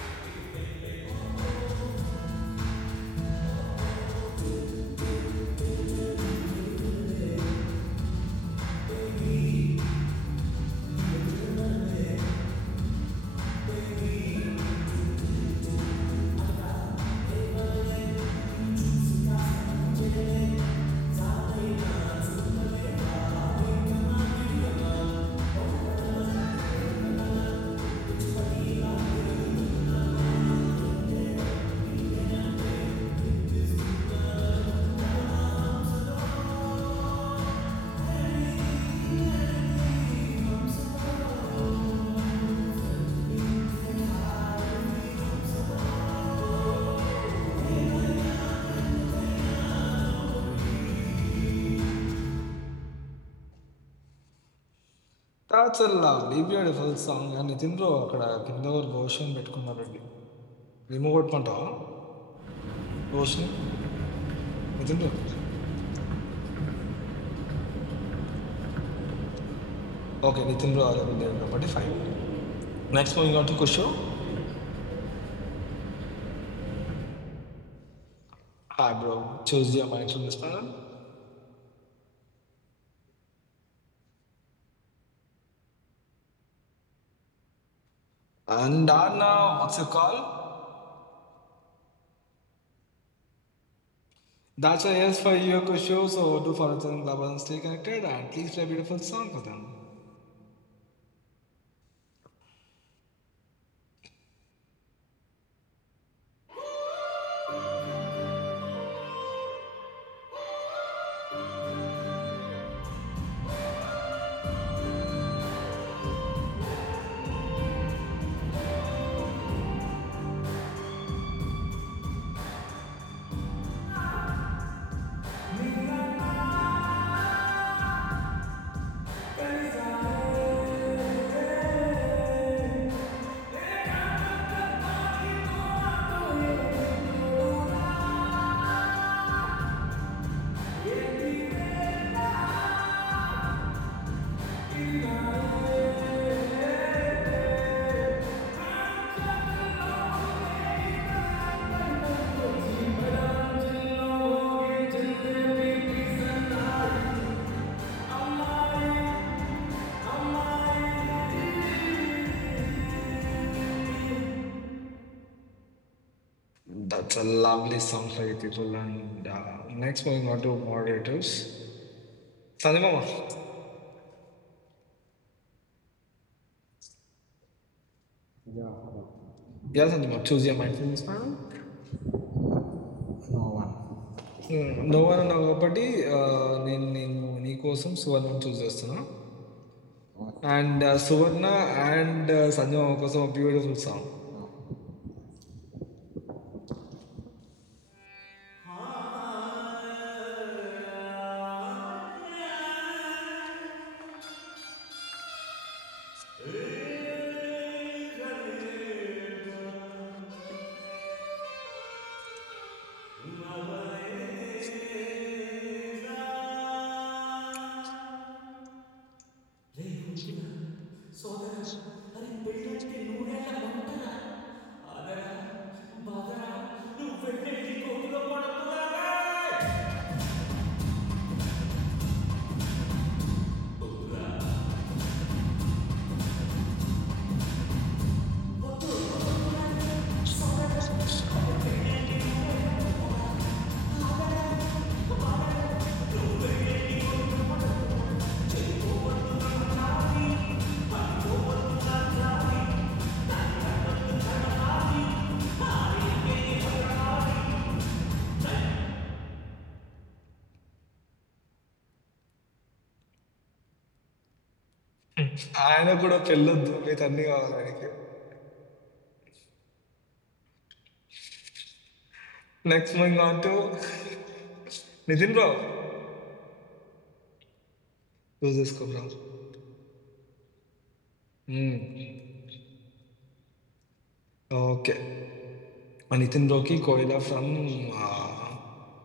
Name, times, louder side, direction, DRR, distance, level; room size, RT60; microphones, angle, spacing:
voice 1, 0.0-52.4 106.5-164.3 197.9-218.4 219.7-220.5 221.1-221.7 222.0-233.5 233.8-258.7, equal, 30° left, -6 dB, 5.9 m, -30 dB
voice 2, 55.5-60.0 60.9-61.8 63.1-63.5 64.8-65.1 70.2-71.9 72.9-74.0 78.7-80.7 88.5-90.2 94.6-99.7 166.7-171.5 172.6-173.2 179.7-181.6 184.5-189.1 190.4-194.1 220.2-220.3 221.6-221.8 240.2-240.4 240.8-241.2 265.2-267.9 271.1-271.3 271.5-271.6 272.1-274.2 274.7-274.8 275.1-275.6 278.4-279.1 281.5-282.1 284.5-285.0 286.1-288.6, left 3 dB, 50° left, 9 dB, 1.1 m, -26 dB
Subway metro underground, 62.4-77.2, right 1 dB, 65° right, 2.1 m, -34 dB
voice 3, 178.5-179.9 180.6-180.7 181.9-185.3 190.1-191.0 194.3-194.8 195.0-195.9 196.3-197.3, right 2 dB, 50° right, 6 dB, 0.8 m, -36 dB
27.5 x 24.5 x 4.3 m, 2.9 s
head